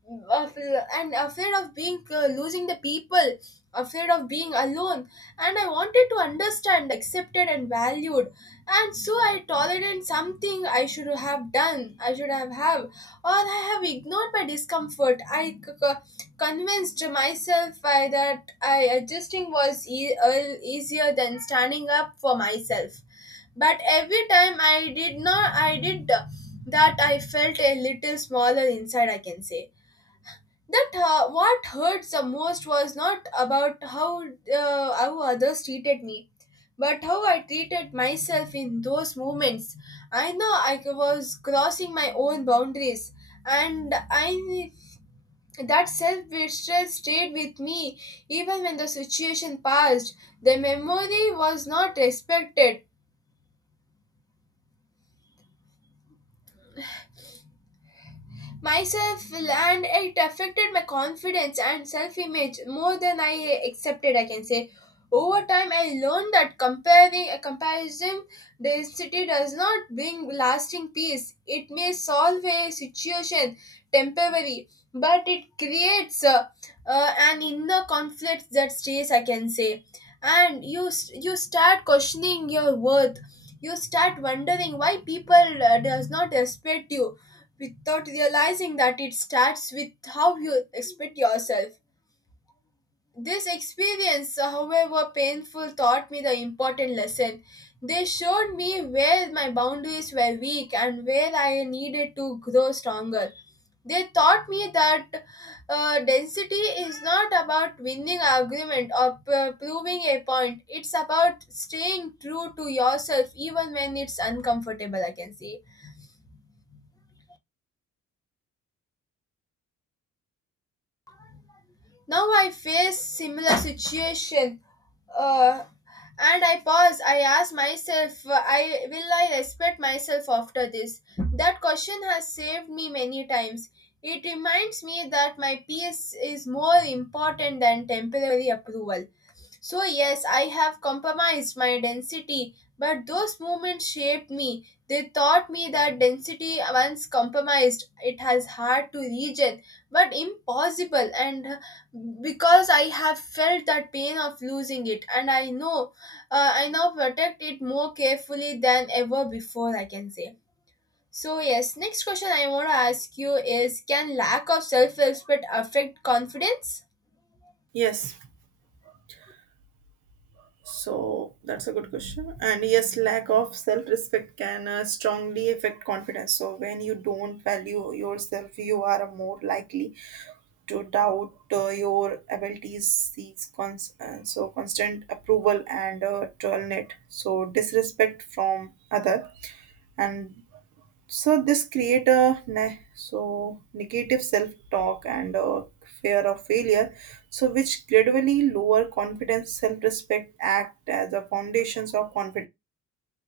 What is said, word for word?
of, and afraid of being uh, losing the people, afraid of being alone. And I wanted to understand, accepted and valued. And so I tolerated something I should have done, I should have have, or I have ignored my discomfort. I c- c- convinced myself uh, that I adjusting was e- uh, easier than standing up for myself. But every time I did not I did that, I felt a little smaller inside, I can say. That uh, what hurts the most was not about how uh, how others treated me, but how I treated myself in those moments. I know I was crossing my own boundaries, and I that self betrayal stayed with me even when the situation passed. The memory was not respected. Myself, and it affected my confidence and self-image more than I accepted, I can say. Over time I learned that comparing a comparison density does not bring lasting peace. It may solve a situation temporary, but it creates uh, uh, an inner conflict that stays, I can say. And you you start questioning your worth. You start wondering why people uh, does not respect you, without realizing that it starts with how you expect yourself. This experience, however painful, taught me the important lesson. They showed me where my boundaries were weak and where I needed to grow stronger. They taught me that uh, density is not about winning an argument or p- proving a point. It's about staying true to yourself even when it's uncomfortable, I can say. Now I face similar situation, uh, and I pause. I ask myself, uh, I will I respect myself after this? That question has saved me many times. It reminds me that my peace is more important than temporary approval. So, yes, I have compromised my density, but those moments shaped me. They taught me that density, once compromised, it has hard to regain, but impossible. And uh, because I have felt that pain of losing it, and I know uh, I now protect it more carefully than ever before, I can say. So, yes, next question I want to ask you is, can lack of self respect affect confidence? Yes. So that's a good question. And yes, lack of self respect can uh, strongly affect confidence. So when you don't value yourself, you are more likely to doubt uh, your abilities, seeks cons- uh, so constant approval and uh, tolerate so disrespect from other, and so this create a ne- so negative self talk and uh, fear of failure, so which gradually lower confidence. Self respect act as a foundations of confidence.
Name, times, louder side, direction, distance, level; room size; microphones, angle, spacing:
voice 1, 0.1-3.4 3.7-16.0 16.4-22.9 23.2-29.7 30.3-30.4 30.7-36.2 36.8-43.0 43.4-44.7 45.6-50.1 50.4-52.8 56.8-57.4 58.0-64.7 65.1-71.2 71.5-74.6 74.9-87.1 87.6-91.7 93.2-103.4 103.9-115.6 121.2-121.3 122.1-124.5 125.1-130.9 131.2-133.6 134.0-139.1 139.6-142.5 142.8-144.6 144.9-160.3 161.1-166.8, left 1 dB, 10° left, 0.8 m, -25 dB
voice 2, 167.7-168.2 170.7-180.3 180.7-183.3 183.6-186.9 187.1-189.6 190.0-190.3 191.1-195.7 196.0-202.5, right 10 dB, 85° right, 0.7 m, -26 dB
3.4 x 2.4 x 2.9 m
cardioid pair, 90°, 30 cm